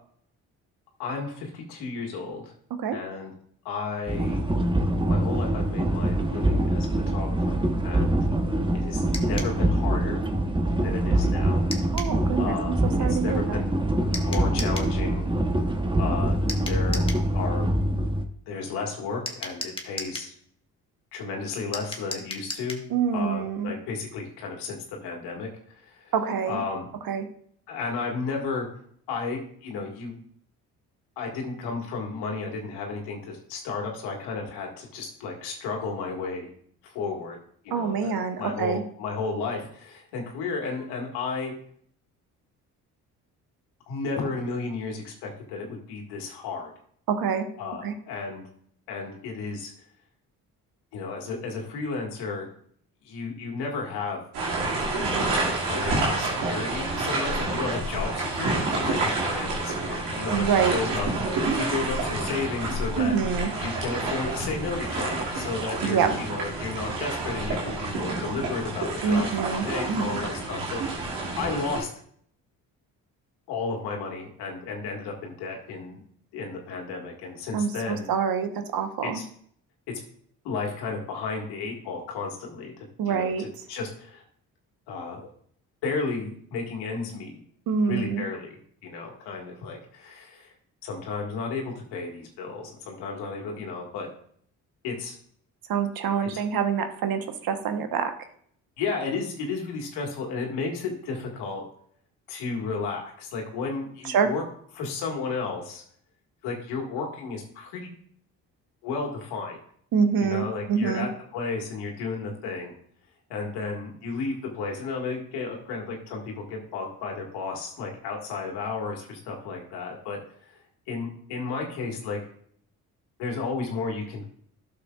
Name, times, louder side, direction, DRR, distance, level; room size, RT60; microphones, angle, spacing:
voice 1, 1.0-2.5 2.9-3.3 3.7-4.4 5.0-8.2 8.7-10.2 10.8-11.7 12.4-13.7 14.2-15.3 16.0-17.7 18.5-20.3 21.1-22.8 23.1-25.5 25.8-26.1 26.4-26.9 27.7-28.7 29.1-30.2 31.2-36.5 36.8-37.4 37.6-41.5 43.9-46.7 47.6-48.4 48.9-49.7 50.9-52.5 53.1-54.2 54.9-63.2 63.6-71.9 73.5-76.0 76.3-78.1 79.0-79.2 79.9-80.0 80.4-84.2 84.9-85.2 85.8-87.3 87.9-90.5 90.8-94.1 94.8-95.2 96.3-96.4 98.8-101.6 102.3-104.4 104.7-105.8 106.4-107.9 108.8-109.6 110.2-112.7 113.3-120.2 120.5-120.6 120.9-122.2 123.2-124.2, left 4 dB, 85° left, 0 dB, 1.9 m, -33 dB
sound 1, 4.1-18.2, right 1 dB, 10° right, 0.9 m, -24 dB
sound 2, 9.1-9.6 11.7-12.2 14.1-14.9 16.5-17.3 19.3-20.3 21.7-22.9, left 2 dB, 15° left, 1.7 m, -36 dB
voice 2, 11.9-12.6 13.0-13.6 22.9-23.7 26.1-26.6 27.1-27.3 37.7-38.8 47.1-47.5 47.8-47.9 60.3-60.8 63.0-63.5 65.8-66.1 69.0-70.2 77.5-79.2 83.0-83.5 87.7-88.2 95.7-98.1 104.0-104.3 109.9-111.1, right 6 dB, 60° right, 8 dB, 1.1 m, -26 dB
sound 3, 54.3-71.8, right 2 dB, 90° right, 2.4 m, -29 dB
12.0 x 6.8 x 2.4 m, 0.63 s
supercardioid pair, 60°, 39 cm